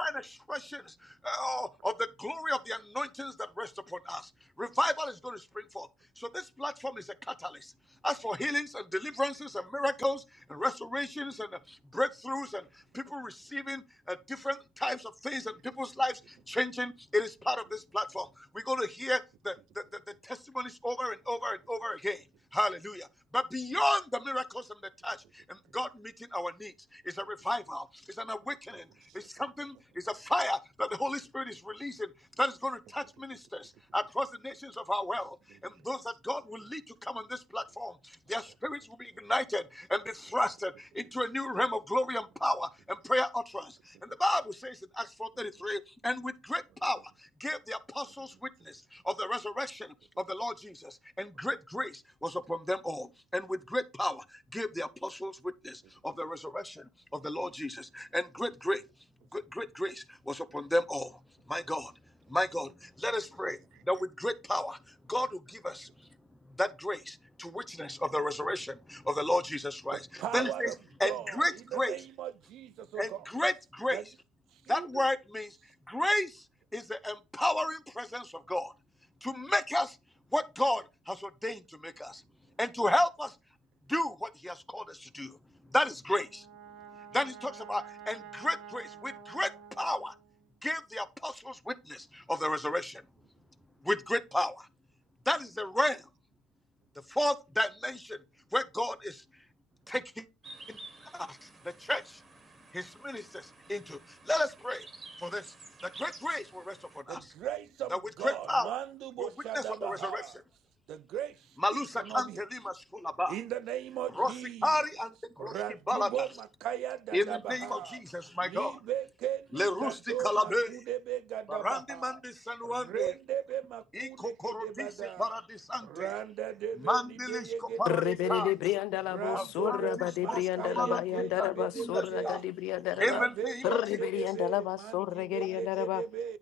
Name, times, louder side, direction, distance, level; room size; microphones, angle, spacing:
voice 1, 0.0-4.3 4.6-5.9 6.2-7.7 8.0-22.3 22.5-58.8 59.3-61.2 61.5-62.0 62.3-66.1 66.5-70.7 71.0-72.0 73.0-74.0 74.7-76.5 76.7-78.7 79.2-80.0 80.3-82.2 82.6-83.4 83.9-85.4 85.6-86.5 87.1-90.1 90.6-93.1 93.8-94.7 95.3-96.1 97.1-98.2 98.5-99.5 99.9-100.3 100.7-102.2 102.7-104.9 105.2-105.5 105.8-107.3 107.9-108.7 109.2-110.2 111.6-113.4 114.1-114.3 114.6-116.3 117.1-118.8 119.5-120.8 121.5-123.1 123.9-126.1 126.8-128.0 128.3-128.5 129.3-131.0 131.4-131.5 131.8-132.4 133.0-134.0, left 1 dB, 5° left, 0.5 m, -33 dB
voice 2, 69.9-70.7 71.0-71.4 71.7-73.2 73.9-74.0 74.5-74.9 107.1-110.3 110.9-112.4 113.3-114.7 115.4-118.0 118.4-122.2 122.6-125.3 125.9-127.0 127.3-128.5 129.1-132.4 132.9-136.4, right 9 dB, 55° right, 0.5 m, -37 dB
Brass instrument, 86.1-90.5, right 7 dB, 85° right, 1.2 m, -49 dB
sound 1, 100.4-107.0, right 2 dB, 20° right, 1.2 m, -52 dB
voice 3, 127.9-133.2 133.6-136.0, left 16 dB, 75° left, 0.4 m, -31 dB
10.0 x 3.4 x 3.8 m
cardioid pair, 165°, 0 cm